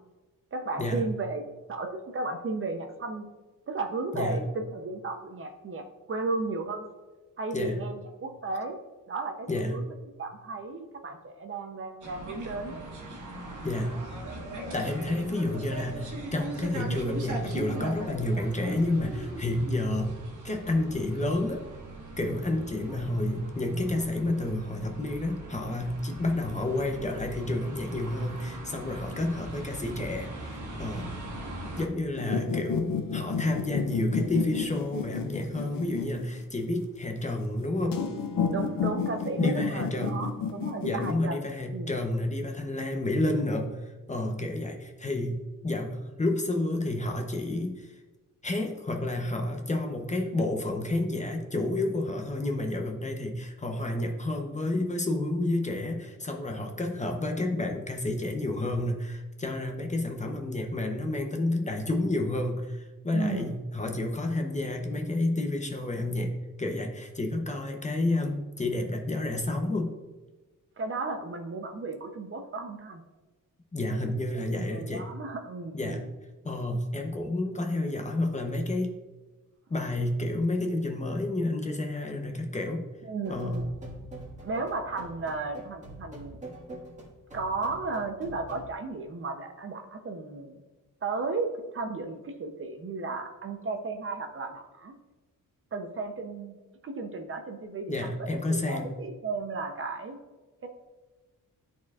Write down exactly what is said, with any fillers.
Các bạn Dạ. thiên về sở thích của các bạn thiên về nhạc xanh, tức là hướng Dạ. về tinh thần dân tộc, nhạc nhạc quê hương nhiều hơn thay vì Dạ. nghe nhạc quốc tế. Đó là cái Dạ. xu hướng mình cảm thấy các bạn trẻ đang đang đang hướng đến. Dạ. Tại em thấy ví dụ như là trong cái thị trường âm nhạc, ví dụ là có rất là nhiều bạn trẻ, nhưng mà hiện giờ các anh chị lớn á, kiểu anh chị mà hồi những cái ca sĩ mà từ hồi thập niên đó, họ chỉ bắt đầu họ quay trở lại thị trường âm nhạc nhiều hơn, xong rồi họ kết hợp với ca sĩ trẻ, ờ, giống như là kiểu họ tham gia nhiều cái ti vi show về âm nhạc hơn. Ví dụ như là chị biết Hà Trần đúng không? Đúng đúng, ca sĩ Diva Hà Trần. Dạ đúng rồi, Diva Hà Trần, Diva Thanh Lam, Mỹ Linh nữa, ờ kiểu vậy. Thì dạ lúc xưa thì họ chỉ hát hoặc là họ cho một cái bộ phận khán giả chủ yếu của họ thôi, nhưng mà dạo gần đây thì họ hòa nhập hơn với với xu hướng giới trẻ, xong rồi họ kết hợp với các bạn ca sĩ trẻ nhiều hơn nữa, cho ra mấy cái sản phẩm âm nhạc mà nó mang tính thích đại chúng nhiều hơn. Với lại họ chịu khó tham gia cái mấy cái ti vi show về âm nhạc kiểu vậy. Chị có coi cái um, Chị Đẹp Đạp Gió Rẽ Sóng không? Cái đó là tụi mình mua bản quyền của Trung Quốc phải không Thành? Dạ hình như là vậy đó chị. Dạ ờ, em cũng có theo dõi, hoặc là mấy cái bài kiểu mấy cái chương trình mới như Anh Trai Say Hi rồi các kiểu. ờ. Nếu mà Thành Thành Thành có tức là có trải nghiệm mà đã đã từng tới tham dự những cái sự kiện như là Anh Trai Say Hi, hoặc là đã từng xem trên cái chương trình đó trên ti vi, thì dạ, em có xem xem là cái cái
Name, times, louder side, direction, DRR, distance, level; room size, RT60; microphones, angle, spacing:
voice 1, 0.5-3.3 3.7-6.9 7.4-8.8 9.1-9.8 10.2-12.8 38.5-41.4 41.7-41.9 63.1-63.6 70.8-73.0 74.3-76.1 83.0-83.7 84.4-86.4 87.3-90.6 91.0-94.9 95.7-96.6 96.8-100.2 100.6-100.7, right 3 dB, 40° right, 5 dB, 0.6 m, -34 dB
voice 2, 9.5-9.8 13.6-14.0 14.7-20.2 20.4-21.6 22.2-31.1 31.8-38.0 39.4-40.3 40.8-47.9 48.4-69.9 73.7-75.1 75.7-76.1 76.4-79.0 79.7-82.8 83.3-83.7 97.9-98.9, left 2 dB, 20° left, 3 dB, 0.7 m, -30 dB
sound 1, 12.0-31.9, right 1 dB, 60° right, 1.4 m, -40 dB
sound 2, 32.2-36.6 37.9-41.1, left 6 dB, 85° left, 0.7 m, -32 dB
sound 3, 83.2-88.7, right 2 dB, 20° right, 1.7 m, -45 dB
12.0 x 4.3 x 2.4 m, 1.2 s
wide cardioid pair, 140°, 33 cm